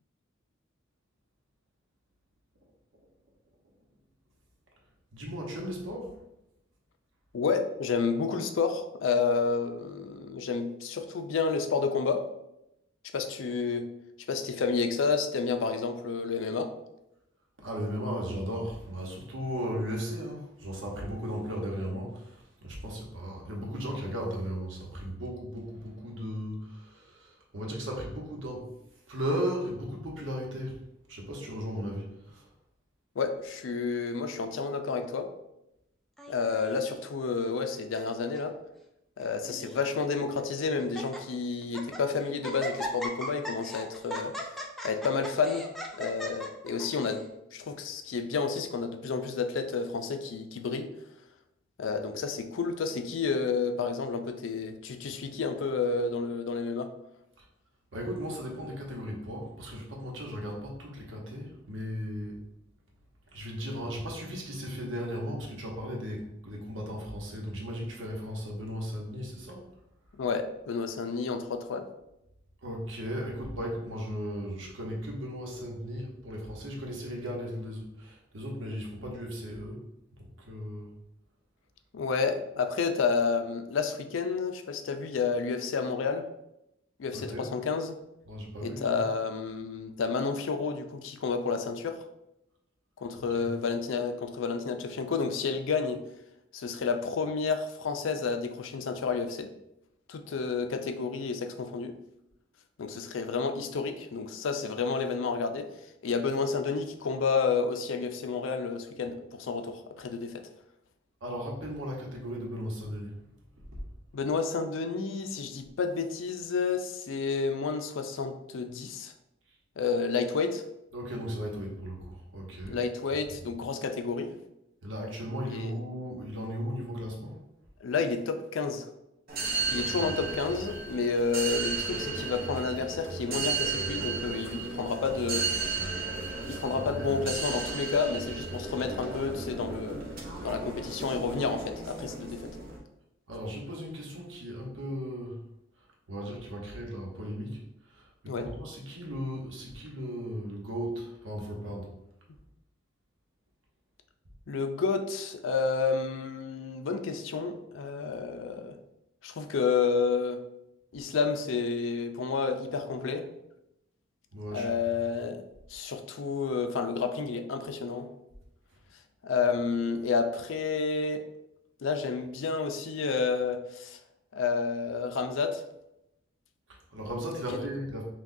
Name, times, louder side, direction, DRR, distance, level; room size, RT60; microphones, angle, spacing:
voice 1, 5.1-6.2 17.6-28.8 29.1-30.8 31.1-32.5 57.4-57.5 57.9-62.5 63.3-69.7 72.6-79.8 80.2-80.9 87.1-87.5 88.2-89.1 93.2-93.5 111.2-113.2 113.7-113.8 120.9-122.8 123.3-123.4 124.8-127.4 129.7-130.2 130.7-130.8 136.7-137.2 143.3-145.4 145.8-151.9 164.3-164.7 164.9-165.0 176.7-178.0, equal, 85° right, -1 dB, 1.0 m, -36 dB
voice 2, 7.3-12.2 13.1-13.9 14.3-16.7 33.2-35.3 36.3-38.5 39.2-44.4 44.8-45.7 46.0-47.2 47.5-50.9 51.8-56.9 70.2-71.9 81.9-86.3 87.0-87.9 88.6-92.0 93.0-96.0 96.5-99.5 100.1-102.0 102.8-105.7 106.0-110.4 114.1-119.1 119.8-120.6 122.7-124.3 125.5-125.7 127.8-128.9 129.6-135.5 136.5-140.0 140.4-142.5 148.3-148.5 154.5-158.8 159.2-160.4 160.9-163.3 164.5-165.4 165.7-168.1 169.2-171.2 171.8-174.0 174.3-175.6, left 5 dB, 85° left, 7 dB, 0.4 m, -30 dB
Laughter, 36.2-37.0 37.7-38.1 38.3-38.4 39.2-39.8 40.4-40.5 40.8-41.2 41.6-42.0 42.4-47.2, equal, ahead, 0.4 m, -38 dB
sound 1, 129.3-142.8, right 4 dB, 50° right, 0.8 m, -34 dB
5.8 x 2.3 x 2.6 m, 0.85 s
head